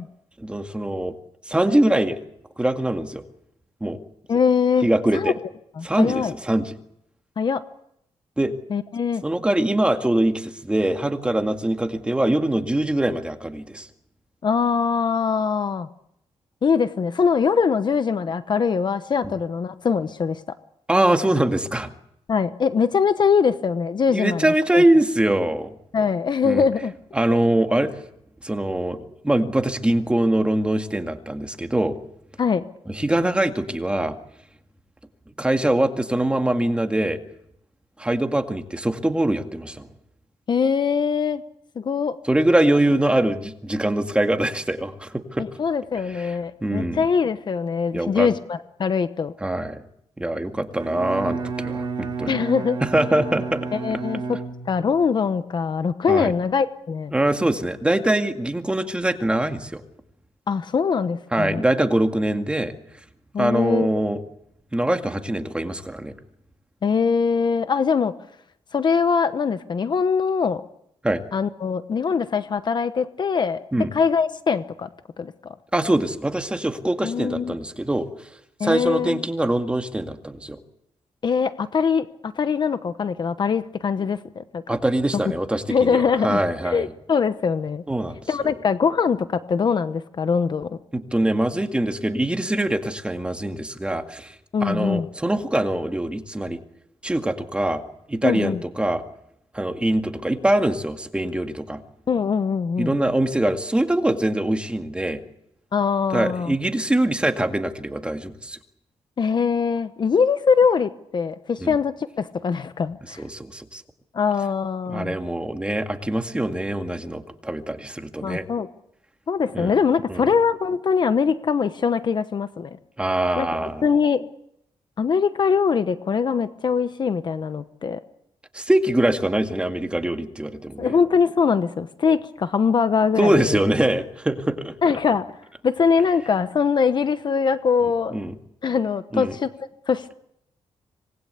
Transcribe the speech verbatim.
その、さんじぐらいに暗くなるんですよ。もえう、日ー、が暮れて。さんじですか？さんじですよ、早い。さんじ。早っ。で、えそー、の代わり今はちょうどいい季節で、春から夏にかけては夜のじゅうじぐらいまで明るいです。ああ、いいですね。その夜のじゅうじまで明るいはシアトルの夏も一緒でした。ああ、そうなんですか。はい。え、めちゃめちゃいいですよね。じゅうじまでめちゃめちゃいい明るい。ですよ。はうん。い。あの、あれ、その、まあ、私、銀行のロンドン支店だったんですけど、はい。日が長い時は、会社終わってそのままみんなで、ハイドパークに行ってソフトボールやってました。えー、すごそれぐらい余裕のあるじ時間の使い方でしたよ。っ。え、そうですよね。うめっちゃん。いいですよね。いや、よ10かっ時まで明るいと。た。はい。いや、よかったなあ、あの時は。本当に。えー、そっか、ロンドンか。6はい。年長いですね。あ、そうですね。大体銀行の駐在って長いんですよ。あ、そうなんですはい。か。大体ご、ろくねんで、えあー、のー長い人はちねんとかいますからね。えー、あ、じゃあもう、それは何ですか、日本の、はい。あの、日本で最初働いてて、で、うん。海外支店とかってことですか？あ、そうです。私最初福岡支店だったんですけど、え最初の転ー、勤がロンドン支店だったんですよ。えー、当たり、当たりなのかわかんないけど、当たりって感じですね。なん当か、たりでしたね、ロン 私的には。はいはい。そうですよね。そうなんですよ。でもなんか、ご飯とかってどうなんですか、ロンドうんとね、まずいって言うんですけど、イギリス料理は確かにまずいんですが、ン。うあの、んうん。その他の料理、つまり中華とか、イタリアンうんうん。とか、あの、インドとかいっぱいあるんですよ。スペイン料理とか。うんうんうんうん。いろんなお店がある。そういったところは全然美味しいんで、ただイああ。ギリス料理さえ食べなければ大丈夫ですよ。えー、イギリス料理ってフィッシうん。ュチップスとかですか？そうそうそうそう。あれあもうね、飽きますよね。同じの食べたりするとあ、まあ、ね。そう、そうですよね。でうん。もなんかそれはうん。本当にアメリカも一緒な気がしますね。なんか別ああ、にアメリカ料理でこれがめっちゃ美味しいみたいなのって、ステーキぐらいしかないですよね。アメリカ料理って言われてもね。本当にそうなんですよ。ステーキかハンバーガーぐそうですよらいで、ね。なんか別になんかそんなイギリスがこうん。う、あのうん。突出、突出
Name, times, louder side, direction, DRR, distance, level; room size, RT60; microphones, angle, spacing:
voice 1, 0.4-1.1 1.5-2.2 2.6-3.2 3.8-4.0 4.8-5.3 5.8-6.7 8.4-8.5 9.2-13.9 20.9-21.9 24.1-25.7 26.4-26.7 27.1-28.0 28.4-32.0 32.9-34.2 35.4-37.2 38.0-39.9 42.3-45.4 46.1-47.0 47.9-48.3 49.4-49.8 50.2-52.4 52.8-53.7 56.1-56.3 57.1-59.8 61.3-62.7 63.4-64.2 64.7-66.1 71.0-71.2 73.7-73.9 75.7-78.1 78.6-80.6 84.7-86.9 87.9-88.6 90.9-94.3 94.6-96.6 97.0-97.8 98.1-99.0 99.5-101.8 102.8-105.2 106.1-108.6 111.6-111.8 113.2-113.8 114.9-118.5 119.5-119.7 120.1-120.3 123.0-123.9 128.5-131.0 133.2-134.8 138.1-138.4 139.1-139.4, right 1 dB, 10° right, 6 dB, 2.0 m, -23 dB
voice 2, 4.3-4.9 5.1-5.3 5.8-6.3 7.4-7.6 8.7-9.2 14.4-15.9 16.6-20.4 22.3-24.8 25.9-26.9 32.4-32.6 40.5-41.4 41.8-42.2 45.6-49.3 52.3-52.8 53.7-54.4 54.7-57.1 60.5-61.6 63.3-63.9 66.8-68.1 68.7-70.6 71.3-73.6 73.9-74.9 75.2-75.5 77.0-77.6 78.6-79.2 81.2-84.6 85.7-87.8 88.3-90.8 94.5-95.1 98.2-98.6 102.1-102.9 105.7-106.6 109.2-113.2 114.1-115.2 118.2-118.7 119.3-122.7 123.4-123.5 123.8-124.3 125.0-128.0 130.8-133.6 134.8-135.3 135.6-138.2 138.6-139.5 139.9-140.1, left 6 dB, 45° left, 11 dB, 1.0 m, -22 dB
Bowed string instrument, 50.7-55.0, right 4 dB, 45° right, 5.6 m, -31 dB
26.5 x 20.0 x 8.2 m, 0.77 s
wide cardioid pair, 130°, 11 cm